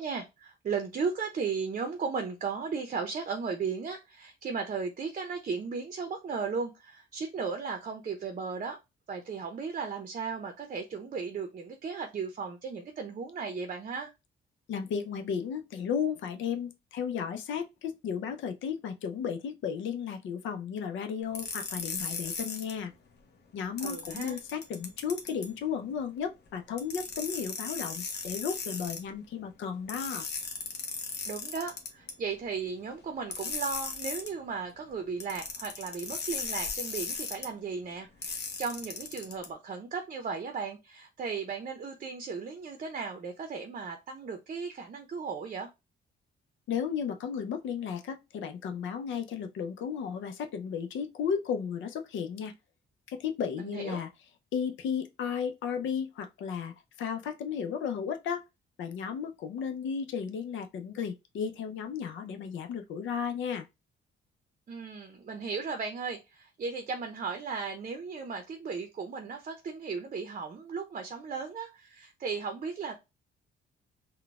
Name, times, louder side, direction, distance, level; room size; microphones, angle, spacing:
voice 1, 0.0-8.8 9.1-14.1 23.8-24.4 31.2-45.7 53.6-54.0 64.7-72.9, right 5 dB, 40° right, 0.6 m, -36 dB
voice 2, 14.7-22.9 23.5-30.3 46.7-52.5 53.1-54.1 54.5-58.4 58.8-63.7, left 7 dB, 75° left, 0.6 m, -34 dB
sound 1, 21.3-22.7 23.8-25.5 26.8-29.0 29.9-32.1 33.3-34.3 35.2-37.5 38.2-39.5, left 5 dB, 55° left, 0.9 m, -37 dB
3.8 x 2.2 x 2.3 m
cardioid pair, 90°, 20 cm